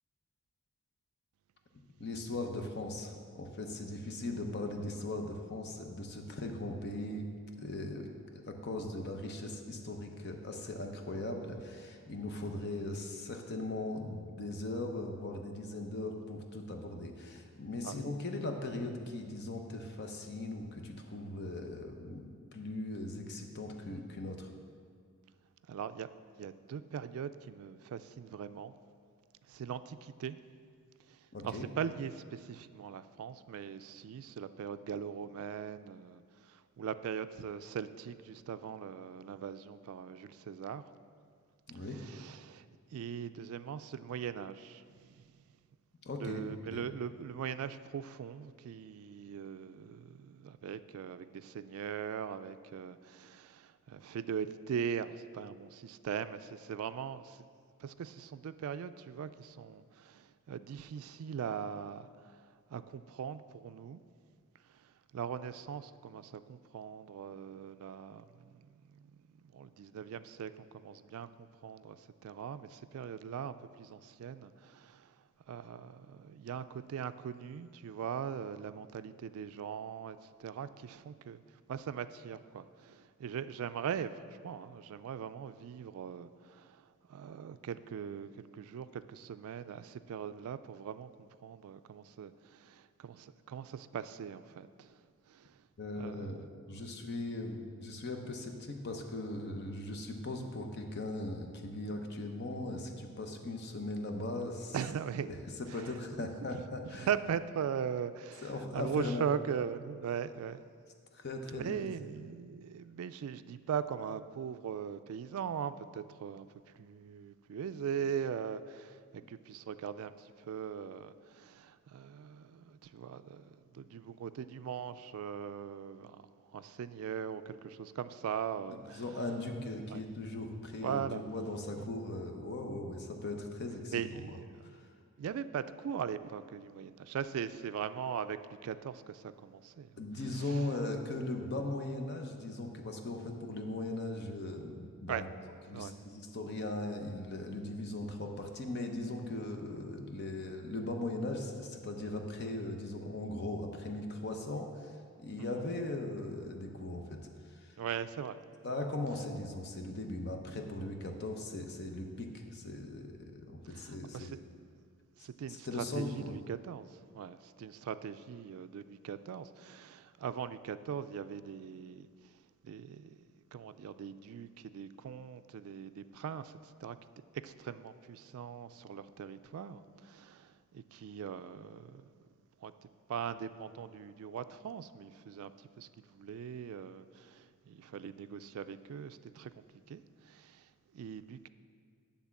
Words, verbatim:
L'histoire de France. En fait, c'est difficile de parler d'histoire de France, de ce très grand pays, euh, à cause de la richesse historique assez incroyable. Il nous faudrait certainement des heures, voire des dizaines d'heures pour tout aborder. Mais Ah, sinon, quelle est la période qui, disons, te fascine ou que tu trouves euh, plus excitante que- qu'une autre? alors, il y a, il y a deux périodes qui me fascinent vraiment. C'est l'Antiquité. Ok. Alors, c'est pas lié spécifiquement à la France, mais si, c'est la période gallo-romaine euh, ou la période euh, celtique juste avant le- l'invasion par euh, Jules César. Oui. Et deuxièmement, c'est le Moyen Âge. Ok. Le, mais le, le- le Moyen Âge profond, qui, euh, avec, euh, avec des seigneurs, avec euh, euh, féodalité. Alors, c'est pas un bon système. C'est c'est vraiment c'est- parce que ce sont deux périodes, tu vois, qui sont euh, difficiles à, à comprendre pour nous. La Renaissance, on commence à comprendre. euh, la- bon, le dix-neuvième siècle, on commence bien à comprendre, et cetera. Mais ces périodes-là, un peu plus anciennes, euh, il y a un côté inconnu, tu vois, euh, la mentalité des gens, et cetera, qui font que moi, ça m'attire, quoi. Et j'ai- j'aimerais, franchement, hein, j'aimerais vraiment vivre euh, euh, quelques, quelques jours, quelques semaines à ces périodes-là pour vraiment comprendre euh, comment ça, comment ça, comment ça se passait, en fait. Euh, Euh, je suis, je suis un peu sceptique parce que je suppose pour quelqu'un qui vit actuellement, si tu passes une semaine là-bas, oui, c'est c'est peut-être ça peut être euh, c'est un gros choc. infernal. euh, ouais, ouais. C'est très, très Mais, difficile. mais je, je dis pas comme un pauvre euh, paysan, hein, peut-être euh, un peu plus, plus aisé, euh, et qu'il puisse regarder un petit peu, euh, euh, tu vois, de- de- du bon côté du manche, euh, un, un seigneur ou quelque chose comme ça. euh, Disons, un duc euh, qui ouais, est toujours près du voilà. roi dans sa cour, euh, ouais, ouais, ouais, ça peut être très Mais excitant. Ouais. il n'y avait pas de cours à l'époque du Moyen Âge. Ça, c'est c'est vraiment avec Louis quatorze que ça a commencé. Disons euh, que le bas Moyen Âge, disons que parce qu'en fait pour le Moyen Âge, euh, Ouais, bon, disons que ouais. les historiens ils le divisent en trois parties, mais disons que les- le bas Moyen Âge, c'est- c'est-à-dire après, euh, disons en gros après mille trois cents, il y Mhm. avait euh, des cours en fait. Ouais, c'est vrai. Ça a commencé, disons, c'est le début, mais après pour Louis quatorze, c'est c'est le pic, c'est en fait c'est Ah bah, c'est- c'est- c'était une c'était le stratégie sommet de Louis quoi. quatorze. Ouais, c'était une stratégie euh, de Louis quatorze. Avant Louis quatorze, il y avait des, des- comment dire, des ducs et des comtes, des, des princes, et cetera, qui étaient extrêmement puissants sur leur territoire et qui euh, n'étaient pas indépendants du, du roi de France, mais ils faisaient un petit peu ce qu'ils voulaient. euh, il fallait négocier avec eux, c'était très compliqué. Et Louis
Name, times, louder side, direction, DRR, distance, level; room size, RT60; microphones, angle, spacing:
voice 1, 2.0-7.3 7.6-24.5 31.3-31.7 41.7-42.0 46.0-46.4 46.7-46.9 95.8-104.7 105.2-107.1 108.4-109.2 111.1-111.8 128.7-133.9 134.6-134.8 140.0-145.3 145.7-157.2 157.5-157.8 158.6-164.3 165.5-166.3, left 2 dB, 50° left, 4 dB, 0.7 m, -39 dB
voice 2, 25.7-26.1 26.4-28.7 29.5-30.4 31.1-31.2 31.4-40.8 41.9-42.6 42.9-45.2 46.2-57.4 57.8-62.4 62.7-64.0 65.1-68.2 68.5-69.0 69.5-75.1 75.5-81.4 81.7-86.8 87.1-94.9 95.3-95.5 96.0-96.3 104.7-105.3 105.7-105.8 106.2-106.3 106.5-106.6 107.0-110.6 111.5-116.5 116.8-129.0 129.9-130.0 130.8-131.3 131.8-131.9 133.9-134.8 135.2-139.9 145.1-145.2 145.7-145.9 155.4-155.6 157.8-158.4 158.7-158.8 163.7-164.4 165.2-166.9 167.1-172.1 172.6-173.2 173.5-177.0 177.4-182.0 182.6-182.7 183.1-185.5 185.8-190.6 190.9-191.5, right 8 dB, 75° right, 14 dB, 0.3 m, -40 dB
9.6 x 3.6 x 7.1 m, 2.1 s
head